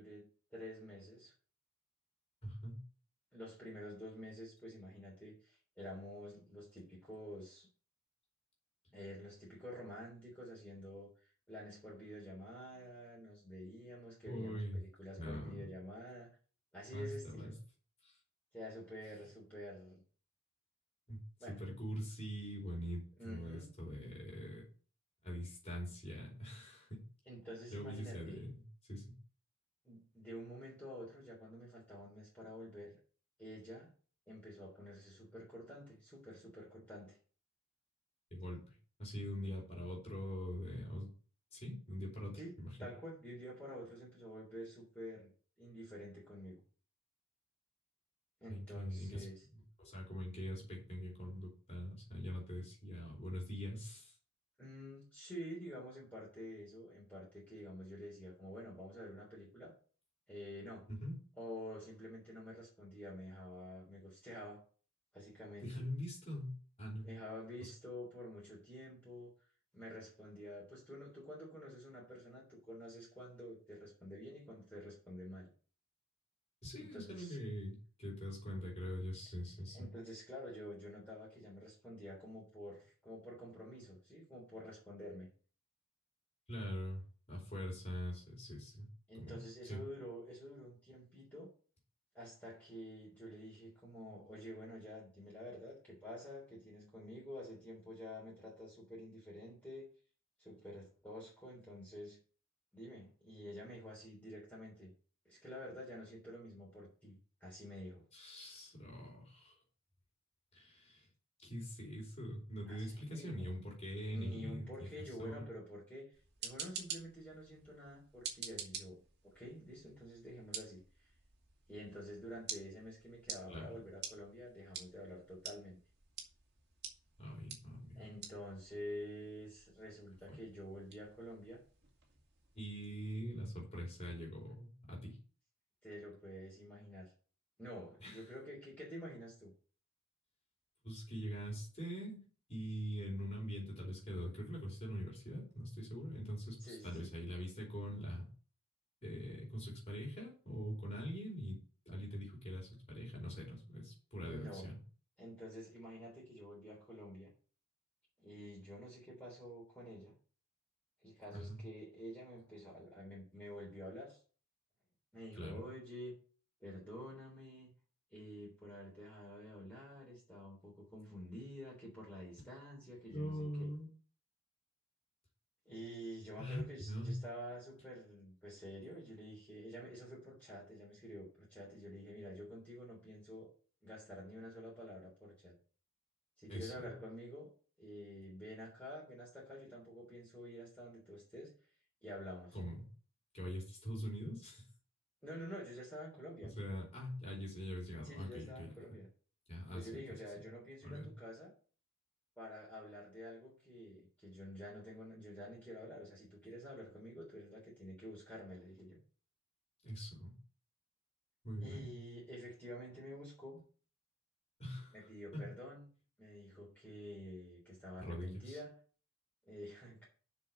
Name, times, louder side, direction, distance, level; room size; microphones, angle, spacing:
voice 1, 0.0-1.3 3.3-7.7 8.9-16.3 16.7-17.5 18.5-20.0 21.4-21.6 23.2-23.7 27.3-28.4 29.8-33.0 33.4-33.9 34.3-37.2 39.4-39.5 42.3-45.3 45.6-46.6 48.4-49.5 54.6-59.8 60.3-60.9 61.4-64.6 65.1-65.9 67.0-69.3 69.7-75.5 76.8-77.4 79.7-85.3 89.1-91.5 92.1-99.9 100.4-102.2 102.7-104.9 105.3-108.0 112.7-113.5 114.1-121.1 121.7-125.8 128.0-131.6 135.8-137.1 137.6-139.5 146.6-147.1 154.2-154.7 155.2-157.3 158.2-160.1 161.0-164.2 165.1-166.1 166.6-167.7 168.1-173.7 175.7-183.5 183.8-185.6 186.4-187.5 187.8-191.5 192.0-192.6 195.2-196.5 198.0-199.1 199.7-201.5 202.4-209.0 211.6-213.6 214.9-215.9 216.2-218.8 219.4-220.0, equal, 10° left, 3.5 m, -49 dB
voice 2, 2.4-2.8 14.2-14.8 15.2-15.6 16.9-17.1 17.4-17.5 18.0-18.1 21.1-21.2 21.5-24.6 25.2-27.0 27.7-28.6 28.9-29.2 38.3-38.6 39.0-41.1 41.5-42.9 48.5-49.2 49.8-54.1 60.9-61.2 65.6-67.1 67.6-67.7 76.6-79.9 86.5-87.0 87.3-88.9 89.1-89.4 89.6-89.8 108.1-109.5 110.5-111.0 111.4-114.9 115.2-115.5 123.5-123.7 127.2-128.1 130.3-130.4 132.5-135.2 138.0-138.2 140.8-142.2 142.5-148.3 149.0-151.6 151.9-154.7 161.3-161.6 165.3-165.6 173.1-173.9 176.4-177.2 186.5-186.7 192.5-192.8 193.3-194.6 196.4-198.9 199.5-200.0 200.8-201.1 209.8-210.4 211.4-211.9 214.6-214.9 215.3-215.5 218.0-218.6, equal, 30° left, 4.8 m, -43 dB
sound 1, 116.1-132.9, right 6 dB, 50° right, 2.4 m, -50 dB
7.1 x 6.2 x 6.9 m
head